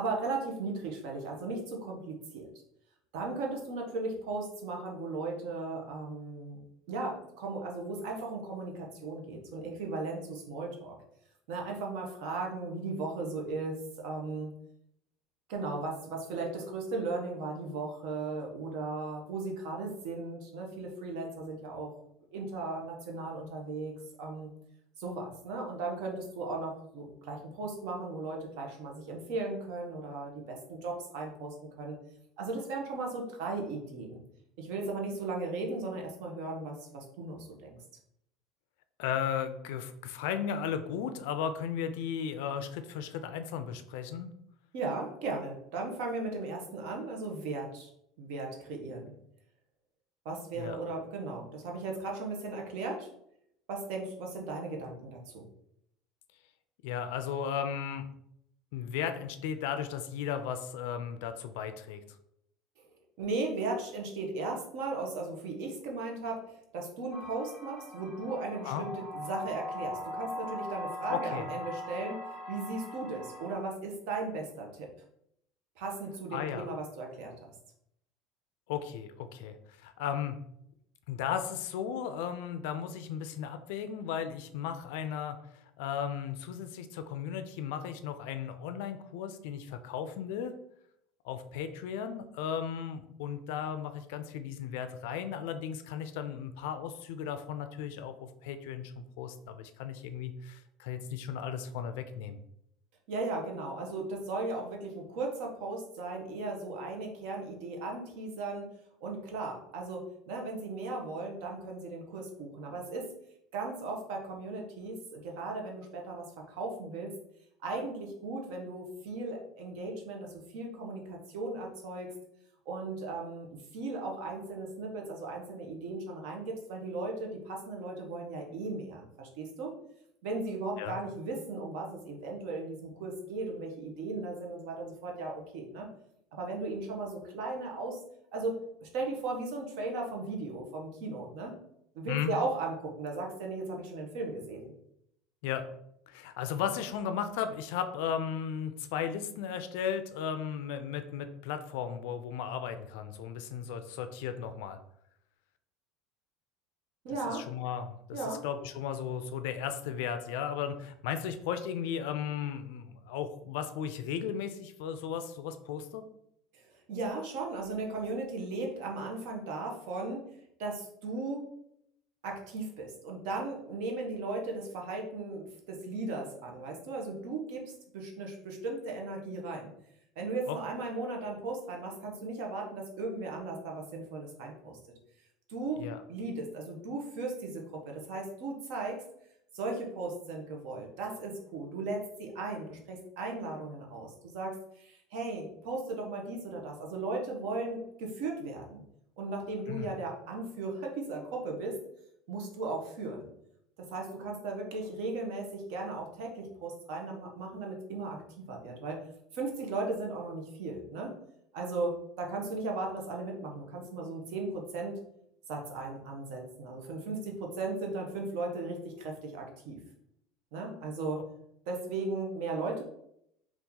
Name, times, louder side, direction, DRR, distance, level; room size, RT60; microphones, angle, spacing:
voice 1, 0.0-2.5 3.1-11.0 11.5-14.5 15.5-21.9 22.3-23.9 24.2-24.5 25.0-32.0 32.4-34.2 34.6-37.8 44.7-47.9 48.2-49.1 50.2-53.1 53.7-55.4 63.2-72.2 72.5-74.9 75.8-77.3 103.1-108.7 109.0-113.1 113.5-117.1 117.6-122.1 122.7-129.7 130.2-135.9 136.3-138.0 138.3-141.6 141.9-144.7 157.0-157.5 158.1-158.4 166.5-170.3 170.6-171.5 172.2-179.7 180.2-184.8 185.5-189.0 189.5-198.8 199.2-201.8 202.3-203.3 203.8-209.0 209.3-211.2 211.5-215.0 215.5-219.8 220.5-221.3 221.7-222.8, right 3 dB, 65° right, 1 dB, 0.7 m, -37 dB
voice 2, 39.0-44.3 50.5-50.8 56.8-58.1 58.7-62.0 68.6-68.9 71.1-71.5 76.3-76.7 78.7-80.4 81.1-85.4 85.8-90.5 91.2-102.4 130.8-131.0 142.1-142.4 145.4-145.6 146.1-154.8 157.3-166.1 180.5-180.6 185.8-186.0 199.7-199.9, left 8 dB, 80° left, 9 dB, 0.3 m, -35 dB
sound 1, 67.1-73.5, left 1 dB, 10° right, 1.0 m, -40 dB
2.8 x 2.4 x 3.7 m, 0.76 s
cardioid pair, 180°, 0 cm